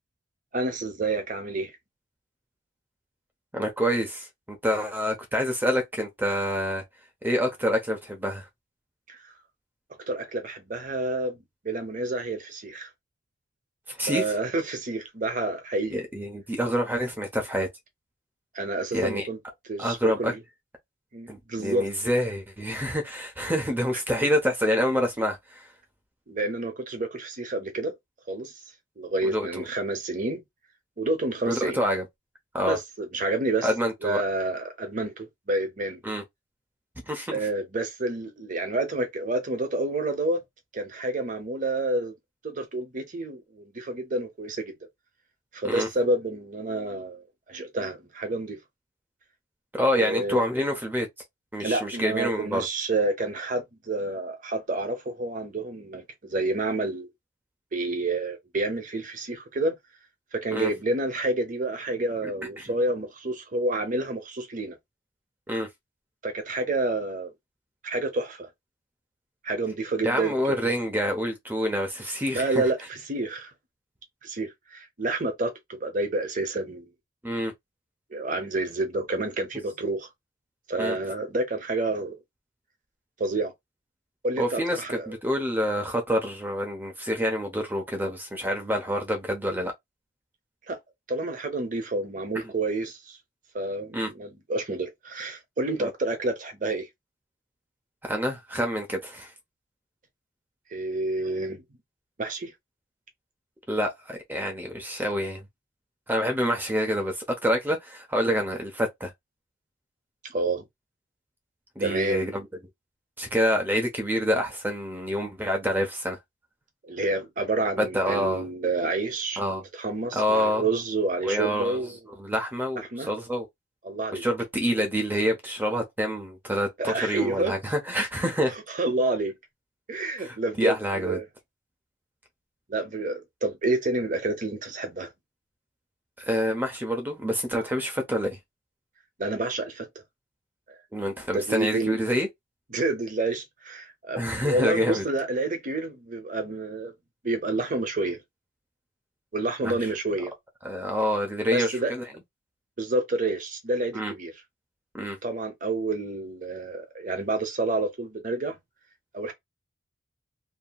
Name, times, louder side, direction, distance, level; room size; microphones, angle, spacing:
voice 1, 0.5-1.7 9.1-9.3 10.1-11.4 11.6-12.9 14.1-16.0 18.5-19.4 19.7-20.4 21.1-21.9 26.3-27.9 28.3-28.5 29.0-30.4 31.0-31.8 32.7-33.7 34.0-36.0 37.3-40.4 40.7-42.1 42.4-44.7 45.5-48.6 49.9-50.4 51.6-57.1 57.7-59.7 60.3-64.8 66.2-67.3 67.8-68.5 69.4-70.7 72.3-73.5 74.2-76.9 78.1-80.1 80.7-82.1 83.2-83.5 84.2-85.1 90.7-90.8 91.1-93.2 93.5-96.9 100.7-101.6 102.2-102.5 110.3-110.6 111.8-112.4 116.8-122.0 122.9-123.1 123.8-124.2 126.8-127.6 128.7-129.3 129.9-131.2 132.7-135.1 139.2-139.9 140.7-140.8 141.3-142.0 142.7-146.9 147.2-148.2 149.3-150.3 151.5-151.9 152.8-154.3 155.0-158.6 159.1-159.3, right 2 dB, 40° right, 0.8 m, -29 dB
voice 2, 3.5-6.8 7.2-8.5 13.9-14.3 15.9-17.7 18.9-19.3 19.8-20.3 21.3-25.7 29.2-29.5 31.5-32.1 32.5-32.8 33.6-34.2 36.0-36.2 37.1-37.4 45.6-45.9 49.7-51.1 51.5-52.7 60.5-60.7 62.2-62.3 62.6-62.7 65.5-65.7 70.0-72.6 77.2-77.5 80.8-81.0 84.4-89.7 92.4-92.5 93.9-94.1 95.8-95.9 98.0-99.3 103.7-105.4 106.1-109.1 111.8-112.5 113.2-116.2 117.8-118.4 119.4-119.6 120.1-120.6 121.2-121.8 122.2-123.5 124.1-128.6 130.2-131.2 136.2-138.4 140.9-142.3 144.2-145.0 149.6-149.7 150.6-152.0 153.9-154.1 154.9-155.2, equal, 10° right, 0.7 m, -27 dB
2.8 x 2.7 x 2.2 m
head